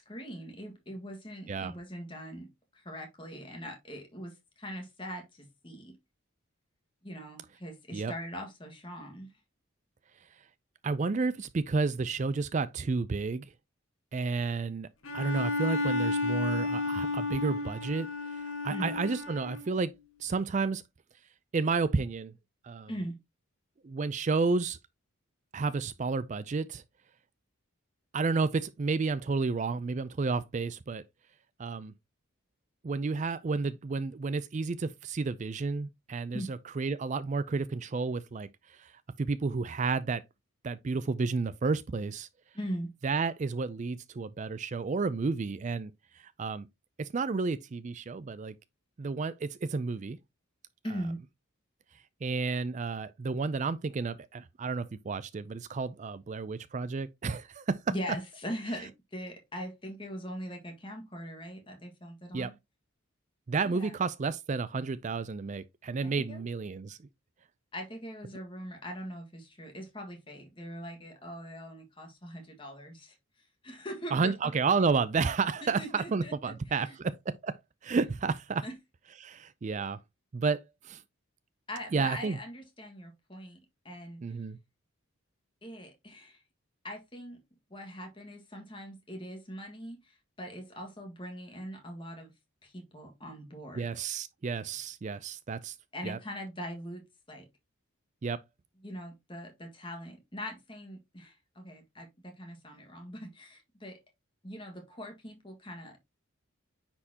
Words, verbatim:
screen. It it wasn't it Yeah. wasn't done correctly, and, uh, it was kinda sad to see, you know, 'cause it Yep. started off so strong. I wonder if it's because the show just got too big, and I don't know, I feel like when there's more a a bigger budget, I I I Mm. just don't know, I feel like sometimes, in my opinion, um, Mm. when shows have a smaller budget I don't know if it's maybe I'm totally wrong, maybe I'm totally off base, but, um, when you have when the when when it's easy to f see the vision and there's Mm. a creat a lot more creative control with, like, a few people who had that that beautiful vision in the first place, Mm. that is what leads to a better show or a movie, and, um, it's not really a TV show, but, like, the one it's it's a movie, Mm. um, and, uh, the one that I'm thinking of, eh, I don't know if you've watched it, but it's called, uh, Blair Witch Project. Yes. The I think it was only, like, a camcorder, right, that they filmed it on? Yep. That movie Yeah. cost less than a hundred thousand to make, and it I think made it millions. I think it was a rumor, I don't know if it's true, it's probably fake. They were like, eh, "Oh, it only costs a hundred dollars." A hun okay, I don't know about that. I don't know about that. Yeah, but I but yeah, I I think understand your point, and Mhm. it I think what happened is sometimes it is money, but it's also bringing in a lot of people on board. Yes, yes, yes, that's And it yep. kinda dilutes, like Yep. you know, the the talent. Not saying okay, I that kinda sounded wrong, but but, you know, the core people kinda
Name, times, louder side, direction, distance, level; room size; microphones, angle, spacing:
voice 1, 0.0-6.0 7.0-9.3 18.7-19.0 22.9-23.2 36.3-36.5 42.5-42.9 50.8-51.2 57.9-62.5 63.6-63.9 66.0-66.4 67.7-73.1 73.6-74.3 75.6-77.0 78.6-78.8 81.7-83.6 83.8-84.2 85.6-86.4 86.8-87.4 87.7-92.3 92.6-93.9 95.9-97.5 98.8-104.0 104.4-106.0, equal, 25° left, 1.7 m, -41 dB
voice 2, 10.8-13.5 14.1-14.9 15.1-18.1 18.6-19.9 20.2-20.8 21.5-22.3 22.6-22.9 23.8-24.8 25.5-26.8 28.1-31.0 31.6-31.9 32.8-38.9 39.2-40.2 40.6-42.3 43.0-45.9 46.4-46.7 47.0-48.5 49.0-50.2 52.2-57.9 62.3-62.5 63.5-67.0 74.1-77.6 77.8-78.6 79.2-80.0 80.3-81.0 81.9-82.4 84.2-84.6 93.8-95.8 96.0-96.2 98.2-98.4, right 4 dB, 35° right, 0.3 m, -31 dB
Bowed string instrument, 15.0-19.8, left 3 dB, 65° left, 1.4 m, -32 dB
9.7 x 4.4 x 2.8 m
head